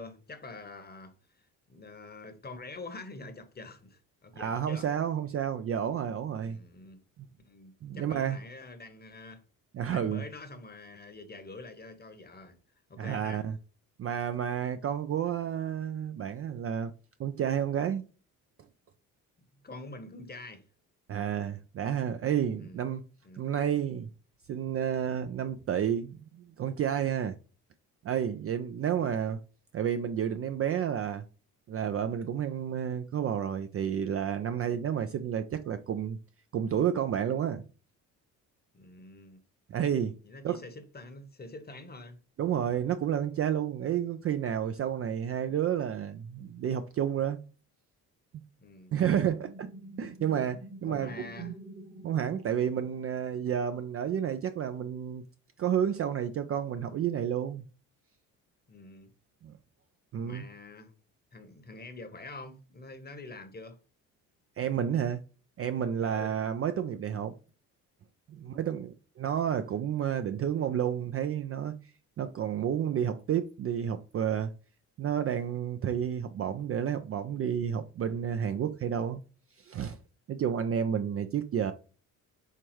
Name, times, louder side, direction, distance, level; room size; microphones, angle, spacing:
voice 1, 0.0-4.9 6.4-7.0 7.4-9.4 9.9-12.6 12.9-13.4 19.6-20.6 22.6-22.8 23.2-23.4 29.0-29.1 38.7-39.4 40.2-42.2 44.9-45.1 48.6-48.9 50.8-51.5 58.7-59.1 60.2-60.9 61.3-63.8 66.0-66.3 68.4-68.8, left 2 dB, 20° left, 1.0 m, -46 dB
voice 2, 4.4-6.6 7.8-8.4 9.7-10.2 13.0-13.5 14.0-16.9 17.2-18.0 21.1-23.0 23.3-24.1 24.5-27.4 28.0-29.4 29.7-31.2 31.7-36.2 36.5-37.6 39.7-40.2 40.4-40.6 42.4-47.4 48.9-49.7 50.0-51.1 51.4-51.5 52.0-55.2 55.6-57.6 59.4-59.5 60.1-60.4 64.6-65.2 65.6-67.4 68.3-71.8 72.2-74.5 75.0-79.2 79.6-80.0 80.3-81.7, right 9 dB, 35° right, 0.4 m, -30 dB
sound 1, 49.4-53.6, right 1 dB, 15° right, 1.0 m, -49 dB
4.6 x 3.4 x 3.0 m
hypercardioid pair, 50°, 43 cm